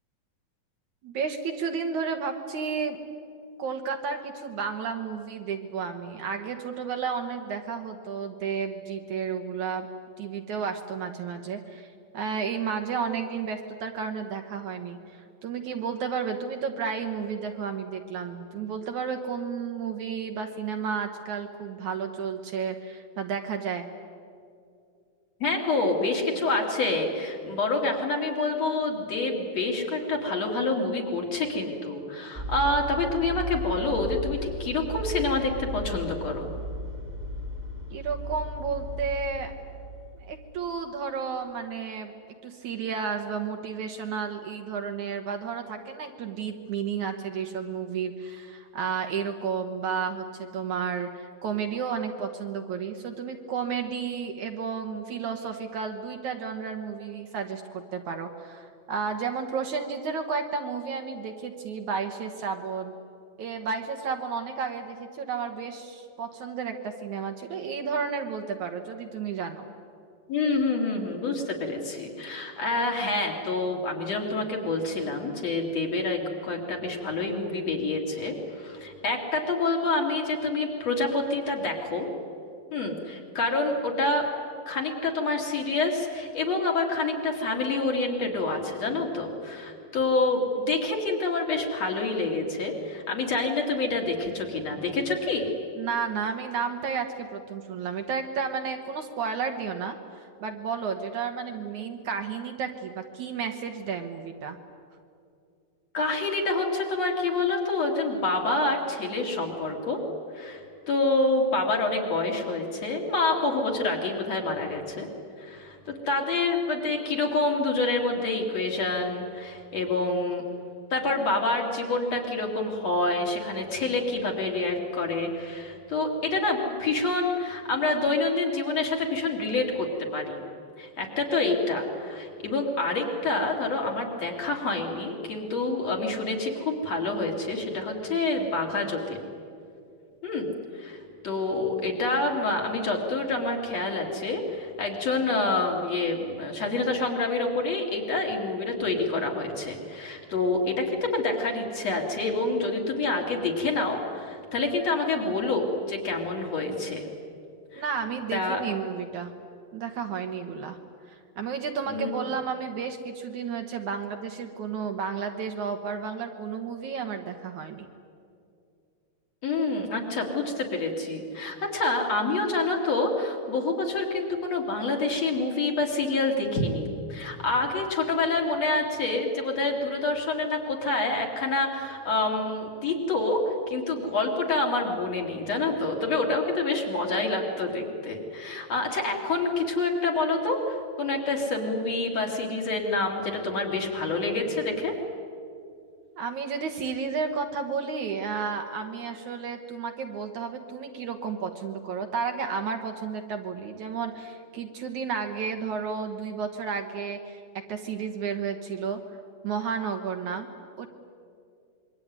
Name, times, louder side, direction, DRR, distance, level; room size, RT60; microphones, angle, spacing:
voice 1, 1.0-3.0 3.6-9.9 10.2-23.9 37.9-39.5 40.2-42.1 42.4-63.0 63.4-69.6 95.8-104.6 157.8-159.3 159.7-160.8 161.0-167.9 196.2-209.0 209.4-210.9, right 6 dB, 65° right, 5 dB, 2.5 m, -32 dB
voice 2, 25.4-36.5 70.3-82.1 82.7-84.3 84.7-95.5 105.9-110.0 110.3-115.1 115.4-120.4 120.9-129.9 130.1-130.4 130.8-139.3 140.2-141.0 141.2-157.1 157.7-157.8 158.3-158.6 161.9-162.2 169.4-195.0, left 3 dB, 50° left, 1 dB, 4.0 m, -27 dB
sound 1, 32.3-40.7, left 1 dB, 15° right, 1.6 m, -36 dB
26.5 x 23.0 x 9.6 m, 2.4 s
omnidirectional pair, 4.1 m